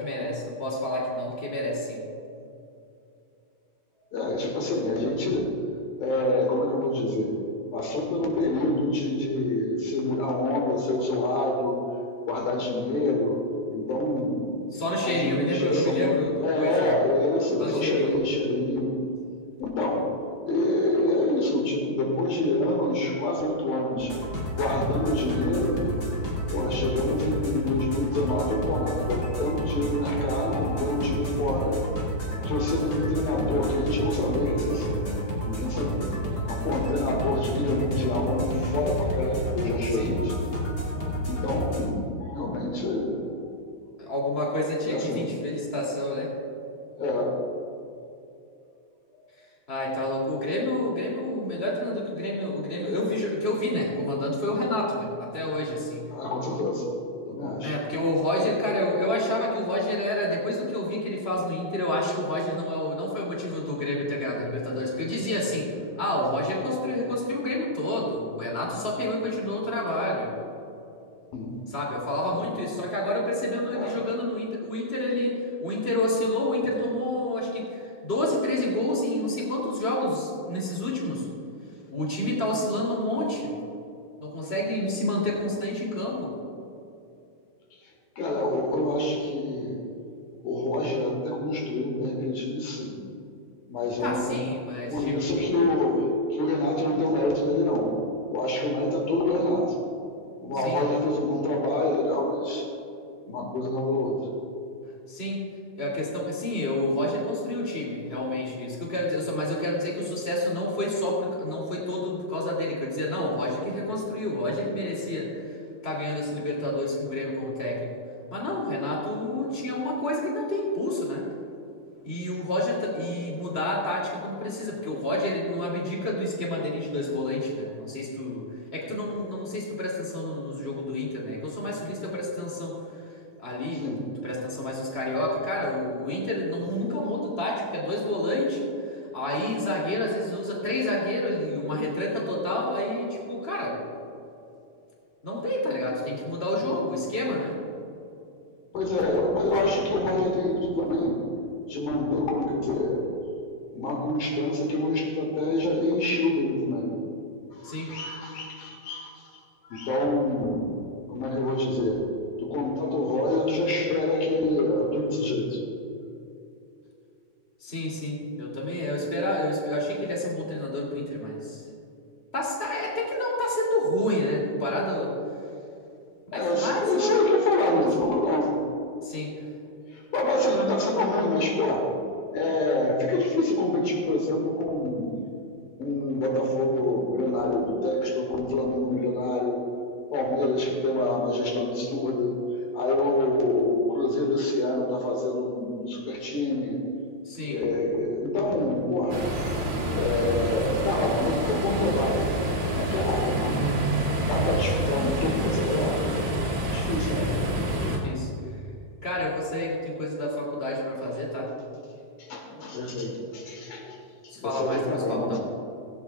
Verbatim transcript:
Merece. Eu posso falar que não, porque merece sim. É, tipo assim, a gente, é, como é que eu vou dizer? Passou pelo período de, de segurar onda, ser usuário, guardar dinheiro, então... Só no cheirinho, me lembro, eu me lembro. É, é, isso, só cheirinho. no cheirinho. Então, é, é isso, tipo, depois de anos, quase oito anos, guardando dinheiro, pô, chegamos em dois mil e dezenove, botando dinheiro no mercado, botando dinheiro fora. Se você não tem treinador, que a gente não sabe isso, ninguém sabe. Mas, pô, treinador de nível mundial, fora pra caramba, já chegamos. Então, realmente... Alguma coisa tinha que vir de felicitação, né? É. Ah, então, o Grêmio, o Grêmio, o melhor treinador que o Grêmio, o Grêmio, eu vi, que eu vi, né, comandante foi o Renato, né, até hoje, assim. Ah, com certeza. É, porque o Roger, cara, eu, eu achava que o Roger era, depois do que eu vi que ele faz no Inter, eu acho que o Roger não, é, não foi o motivo do Grêmio ter ganhado a Libertadores, porque eu dizia assim, ah, o Roger construiu, reconstruiu o Grêmio todo, o Renato só pegou e continuou o trabalho, sabe, eu falava muito isso, só que agora percebendo ele jogando no Inter, o Inter, ele, o Inter oscilou, o Inter tomou, acho que doze, treze gols em não sei quantos jogos nesses últimos, o time tá oscilando um monte, não consegue se manter constante em campo. Cara, eu, eu acho que o Roger até construiu de repente isso, mas ah, eu, sim, mas por isso que o, que o Renato não deu mérito dele, não. Eu acho que o mérito é todo do Renato. O Roger fez um bom trabalho, legal, mas uma coisa não é outra. Sim, a questão é sim, o Roger construiu o time, realmente, isso que eu quero dizer, mas eu quero dizer que o sucesso não foi só por, não foi todo por causa dele, que eu dizia, não, o Roger que reconstruiu, o Roger que merecia estar ganhando esse Libertadores com o Grêmio como técnico. Mas não, o Renato tinha uma coisa que não tem impulso, né? E o Roger e mudar a tática quando precisa, porque o Roger ele não abdica do esquema dele de dois volantes, né? Não sei se tu. É que tu não, não sei se tu presta atenção no, no jogo do Inter, né? Que eu sou mais sulista, eu presto atenção ali, tu presta atenção mais nos carioca. Cara, o, o Inter não, nunca muda tática, é dois volantes, aí zagueiro às vezes usa três zagueiros, uma retranca total, aí tipo, cara, não tem, tá ligado? Tu tem que mudar o jogo, o esquema, né? Pois é, mas eu acho que o Roger tem isso também, de manter, como quer dizer, uma constância que uma estratégia bem enxuta também. Sim. Então, como é que eu vou dizer? Tu contrata o Roger, tu já espera que ele atue desse jeito. Sim, sim, eu também, eu esperava, eu, eu achei que ele ia ser um bom treinador pro Inter, mas... Tá, tá, até que não tá sendo ruim, né, comparado... Mas, é, mas eu sei o que eu falar, mas vamos lá. Sim. Mas assim, não está sendo ruim, mas pô, é, fica difícil competir, por exemplo, com um Botafogo milionário do Texto, com um Flamengo milionário, Palmeiras que tem uma, uma gestão absurda, aí o, o Cruzeiro esse ano está fazendo um super time. Sim. É, então, pô, é, tá, muito bom trabalho. Tá para disputar muito coisa. Difícil, né? Cara, eu vou sair que tem coisa da faculdade pra fazer, tá? Perfeito. Se falar mais, nós falamos, tá?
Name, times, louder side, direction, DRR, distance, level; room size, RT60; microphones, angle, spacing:
voice 1, 0.0-2.0 14.7-16.9 17.6-18.2 39.9-40.1 44.0-46.3 49.7-56.0 57.6-70.3 71.7-81.3 81.9-83.5 84.2-86.3 94.0-96.0 100.6-100.8 105.1-105.4 105.8-115.6 115.8-117.9 118.3-121.3 122.0-128.4 128.7-133.0 133.4-133.9 134.2-143.8 145.2-147.6 157.6-157.9 167.6-171.6 172.3-175.1 176.3-177.2 177.7-177.9 179.0-179.3 197.2-197.6 207.0-207.3 207.7-208.3 209.0-211.5 214.3-215.4, left 1 dB, 20° left, -3 dB, 2.6 m, -29 dB
voice 2, 4.1-5.5 6.0-7.4 7.7-11.8 12.3-14.6 15.0-19.0 19.6-20.1 20.5-24.1 24.6-25.8 26.5-31.8 32.5-35.2 35.4-36.1 36.5-40.3 41.2-43.4 44.8-45.3 47.0-47.4 56.1-56.9 57.3-57.7 71.3-71.6 72.3-72.6 73.7-73.9 88.2-89.8 90.4-93.0 93.7-94.4 94.9-98.0 98.3-99.8 100.4-102.7 103.3-104.2 133.8-134.1 148.7-151.2 151.7-153.1 153.7-157.0 157.5-159.3 159.6-160.7 161.1-162.1 162.4-165.6 176.3-178.6 179.9-181.9 182.3-185.1 185.8-189.6 190.1-192.4 192.7-196.8 197.5-199.2 200.0-202.3 202.7-206.0 206.7-207.3 212.2-215.4, left 2 dB, 85° left, 0 dB, 3.6 m, -26 dB
sound 1, 24.0-41.9, equal, 35° left, 3.1 m, -30 dB
sound 2, 199.1-208.0, right 1 dB, 45° right, 2.9 m, -28 dB
17.0 x 17.0 x 2.4 m, 2.6 s
omnidirectional pair, 4.1 m